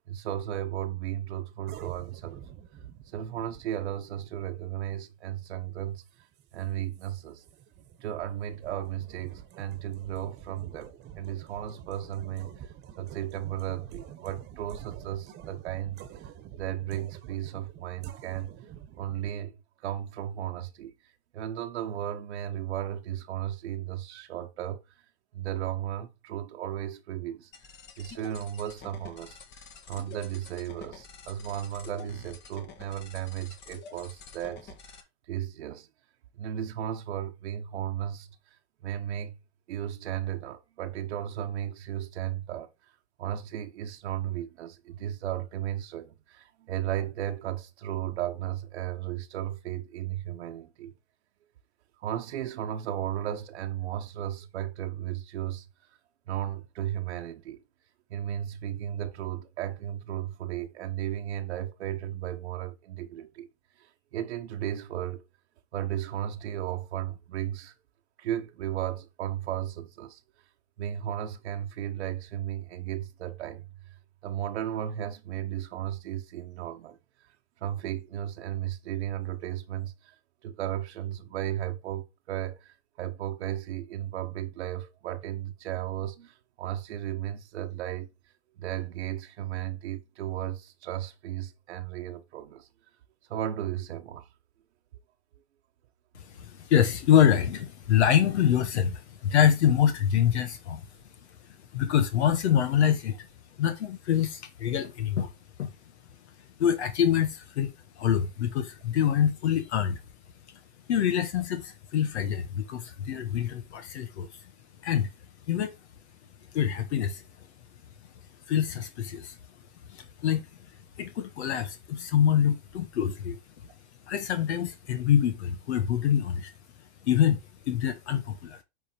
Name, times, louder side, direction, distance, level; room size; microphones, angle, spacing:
voice 1, 0.1-2.4 3.1-6.0 6.5-7.4 8.0-16.3 16.6-18.5 18.9-19.6 19.8-20.9 21.3-24.8 25.3-27.5 28.0-29.4 29.9-35.0 35.3-35.9 36.4-38.6 38.8-39.4 39.7-42.7 43.2-50.9 52.0-55.9 56.3-57.6 58.1-63.5 63.8-65.2 65.7-67.7 68.2-70.2 70.8-73.7 74.2-77.0 77.6-80.1 80.4-88.1 88.6-92.7 93.3-94.3, right 11 dB, 75° right, 1.2 m, -35 dB
sound 1, 1.7-19.3, right 10 dB, 30° right, 1.3 m, -48 dB
sound 2, 27.5-35.0, left 6 dB, 35° left, 1.4 m, -48 dB
voice 2, 96.1-103.3 103.6-105.3 105.6-105.8 106.3-110.0 110.5-114.5 114.8-115.7 116.4-117.7 118.0-126.5 126.8-128.6, left 9 dB, 80° left, 1.4 m, -26 dB
9.5 x 3.7 x 4.6 m
supercardioid pair, 130°, 33 cm